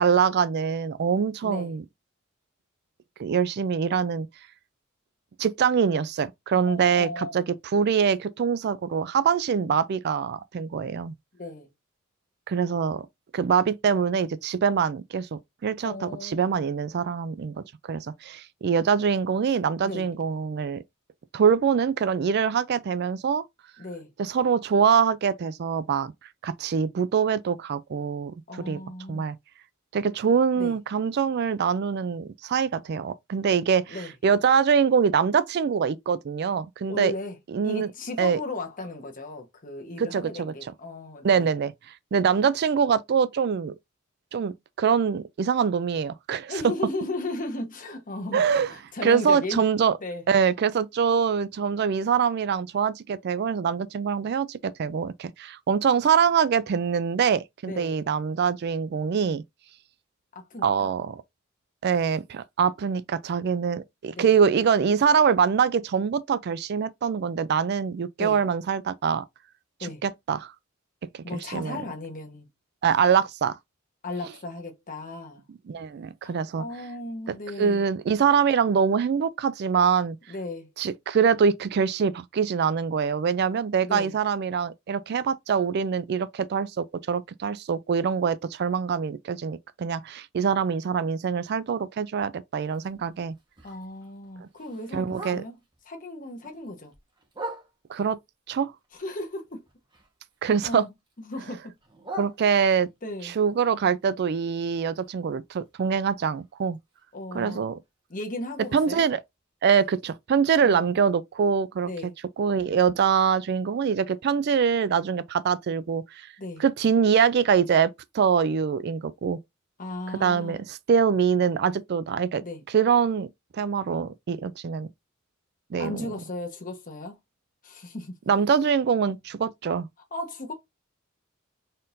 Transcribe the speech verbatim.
잘 나가는 엄청 네. 그 열심히 일하는 직장인이었어요. 그런데 어. 갑자기 불의의 교통사고로 하반신 마비가 된 거예요. 네. 그래서 그 마비 때문에 이제 집에만 계속 휠체어 타고 어. 집에만 있는 사람인 거죠. 그래서 이 여자 주인공이 남자 네. 주인공을 돌보는 그런 일을 하게 되면서 네. 이제 서로 좋아하게 돼서 막 같이 무도회도 가고 둘이 어. 막 정말 되게 좋은 네. 감정을 나누는 사이가 돼요. 근데 이게 네. 여자 주인공이 남자친구가 있거든요. 근데 어, 네. 있는, 이게 직업으로 네. 왔다는 거죠. 그 일을 그쵸, 그쵸, 그쵸. 어, 네. 네네네. 근데 남자친구가 또 좀, 좀 그런 이상한 놈이에요. 그래서. 어, 그래서 점점, 네. 네, 그래서 좀 점점 이 사람이랑 좋아지게 되고, 그래서 남자친구랑도 헤어지게 되고, 이렇게 엄청 사랑하게 됐는데, 근데 네. 이 남자 주인공이, 아프니까. 어, 네, 아프니까 자기는, 네. 그리고 이건 이 사람을 만나기 전부터 결심했던 건데, 나는 육 개월만 네. 살다가 네. 죽겠다. 이렇게 뭐 결심을. 자살 아니면. 네, 안락사. 안락사 하겠다. 네네. 그래서, 어, 그, 네. 그, 이 사람이랑 너무 행복하지만, 네. 지, 그래도 그 결심이 바뀌진 않은 거예요. 왜냐면 내가 네. 이 사람이랑 이렇게 해봤자 우리는 이렇게도 할 수 없고 저렇게도 할 수 없고 이런 거에 또 절망감이 느껴지니까 그냥 이 사람은 이 사람 인생을 살도록 해줘야겠다 이런 생각에. 아, 그럼 왜 결국에 사귄 건 사귄 거죠? 그렇죠. 그래서 그렇게 네. 죽으러 갈 때도 이 여자친구를 도, 동행하지 않고 어, 그래서 얘긴 하고 편지를 예, 그쵸. 편지를 남겨놓고 그렇게 네. 죽고 이 여자 주인공은 이제 그 편지를 나중에 받아들고 네. 그 뒷이야기가 이제 애프터 유인 거고 아. 그 다음에 Still Me는 아직도 나 그러니까 네. 그런 테마로 이어지는 내용. 안 죽었어요? 죽었어요? 남자 주인공은 죽었죠. 아 죽었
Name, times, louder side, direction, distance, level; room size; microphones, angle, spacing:
voice 1, 0.0-1.8 3.2-4.3 5.4-11.1 12.5-13.0 13.3-17.6 17.9-20.8 21.3-23.4 24.2-26.1 26.4-28.3 28.7-28.8 29.1-29.4 29.9-34.0 34.2-37.1 37.5-37.9 38.2-38.4 40.0-40.5 41.2-41.7 42.1-43.7 44.3-46.5 48.3-48.7 49.0-49.9 50.3-59.4 60.6-61.2 61.8-69.2 69.8-70.5 71.3-71.8 72.8-73.6 75.7-76.6 77.6-80.2 80.8-93.3 94.4-94.5 94.9-95.4 97.9-98.2 98.5-98.7 100.4-100.8 102.2-102.9 103.2-106.8 107.3-107.8 108.7-109.2 109.6-111.9 112.4-116.3 116.6-119.4 120.2-122.4 122.7-123.3 123.5-124.9 125.7-126.1 128.3-129.9, right 6 dB, 55° right, 0.4 m, -24 dB
voice 2, 1.4-1.8 6.7-7.4 11.3-11.7 15.8-16.6 19.8-20.1 23.8-24.1 28.5-29.3 30.6-30.8 33.9-34.1 36.9-37.4 37.6-41.5 46.5-49.7 50.0-50.2 57.7-58.1 60.3-60.9 64.1-64.3 68.2-68.4 69.8-70.0 71.2-72.5 74.0-75.4 76.2-77.8 80.3-80.7 83.8-84.1 93.6-95.6 95.8-96.9 98.9-99.6 100.6-101.6 103.0-103.3 107.1-107.7 108.1-109.0 110.6-110.8 111.9-112.1 116.4-116.6 119.8-120.6 122.4-122.6 125.8-127.2 127.6-128.1 130.1-130.5, left 2 dB, 40° left, 1.1 m, -36 dB
Bark, 92.6-95.8 96.2-98.1 98.6-100.4 100.7-103.0 103.4-107.4 107.7-107.8 108.1-108.5 108.9-109.0 109.3-109.4 110.0-110.1, right 1 dB, 25° right, 1.2 m, -44 dB
4.3 x 3.7 x 2.5 m
head